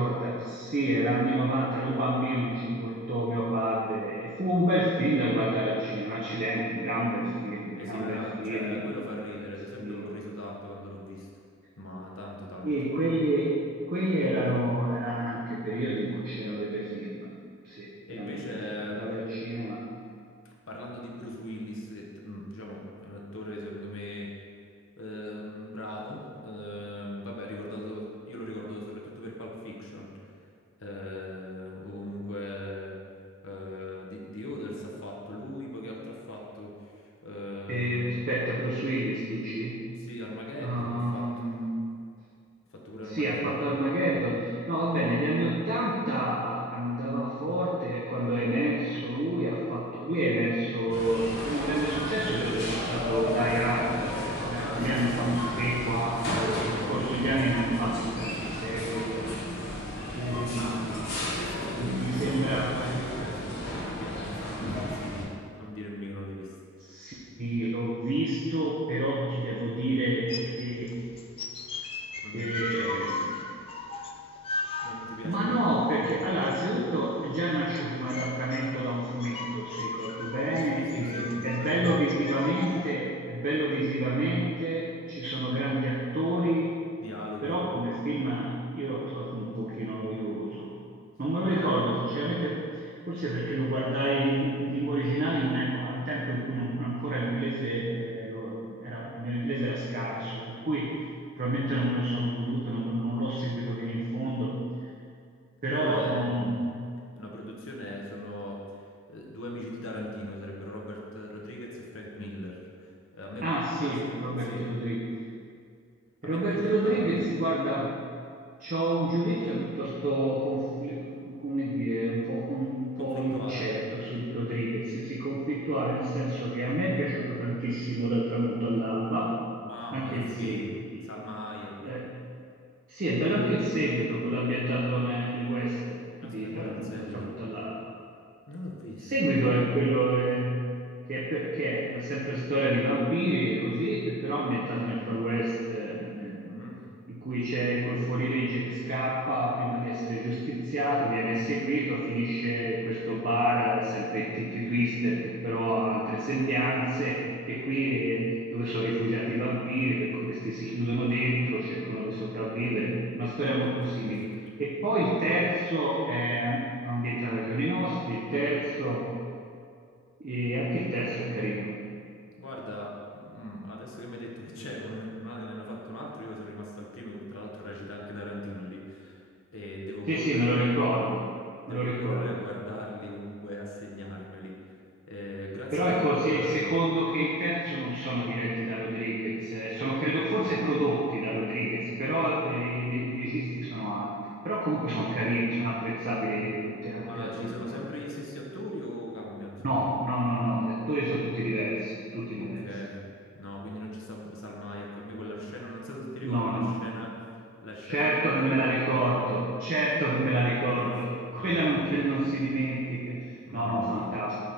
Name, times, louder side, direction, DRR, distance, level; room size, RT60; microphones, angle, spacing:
voice 1, 0.0-8.8 9.8-10.1 12.6-13.5 13.9-17.3 17.6-18.5 18.9-19.9 37.7-39.8 40.6-41.9 43.1-59.2 60.1-60.8 61.7-63.0 66.8-70.9 72.3-73.4 75.2-86.7 87.4-90.8 91.2-101.1 101.3-104.6 105.6-106.8 113.4-115.2 116.2-118.0 118.6-129.4 129.9-130.7 131.8-132.1 132.9-137.9 139.0-140.6 141.1-146.5 147.1-164.3 164.6-169.1 170.2-171.7 180.1-181.3 181.7-182.3 185.7-197.8 199.6-202.6 206.2-206.8 207.8-214.3, right 1 dB, 45° right, -5 dB, 0.8 m, -29 dB
voice 2, 7.8-11.3 11.8-12.7 18.1-19.0 20.4-24.3 25.0-30.4 30.8-33.0 33.4-38.2 40.0-41.3 42.7-43.5 54.6-55.2 56.7-57.0 60.5-60.8 61.2-66.5 66.8-67.2 72.2-73.0 74.8-76.1 80.8-81.3 81.6-81.8 87.0-87.6 91.5-91.7 105.7-106.5 107.1-113.5 113.8-114.0 114.5-114.6 116.2-117.1 123.0-123.7 129.6-130.8 131.0-131.7 136.2-137.3 138.5-139.1 139.4-139.6 146.5-146.8 164.0-164.1 172.4-179.2 179.5-180.7 181.6-184.5 185.1-186.6 190.4-190.5 197.0-199.9 202.4-203.0 203.3-207.1 207.6-208.7 209.6-209.7 210.7-210.9 211.3-212.0 213.4-214.1, left 1 dB, 75° left, -1 dB, 1.0 m, -39 dB
sound 1, 50.9-65.2, left 1 dB, 55° left, 1.5 m, -34 dB
sound 2, 70.3-82.9, left 3 dB, 30° left, 0.3 m, -37 dB
5.6 x 3.4 x 5.8 m, 2.3 s
head